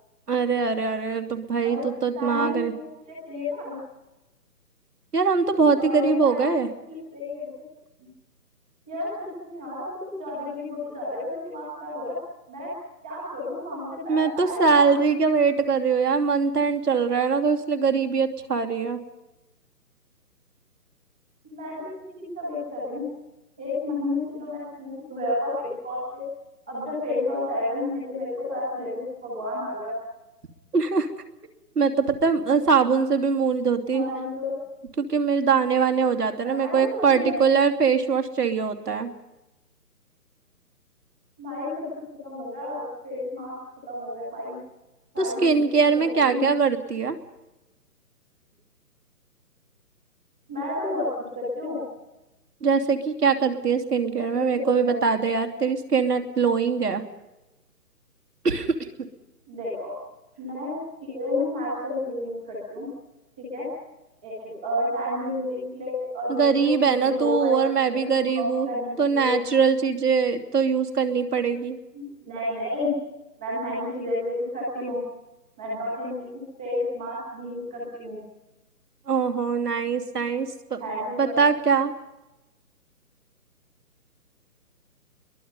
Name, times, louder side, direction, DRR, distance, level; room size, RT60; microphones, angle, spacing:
voice 1, 0.3-2.7 5.1-6.7 14.1-19.0 30.7-31.1 31.8-34.1 35.0-39.1 45.2-47.2 52.6-57.0 58.4-58.8 66.3-68.7 69.0-71.8 79.1-80.8 81.2-81.9, right 5 dB, 75° right, 6 dB, 2.9 m, -22 dB
voice 2, 2.1-3.7 5.8-7.5 8.0-8.1 8.9-12.1 12.5-12.7 13.0-14.9 21.4-23.0 23.6-26.2 26.7-29.9 33.9-34.5 36.4-37.4 41.4-41.9 42.2-43.5 43.9-44.6 45.1-45.6 45.9-46.5 50.5-51.1 51.3-51.8 54.3-55.0 59.5-59.9 60.4-62.9 63.4-63.7 64.2-69.4 71.9-72.9 73.4-75.0 75.6-78.2 80.8-81.4, left 1 dB, 5° right, -6 dB, 1.3 m, -31 dB
28.5 x 23.0 x 5.5 m, 1.0 s
hypercardioid pair, 180°, 47 cm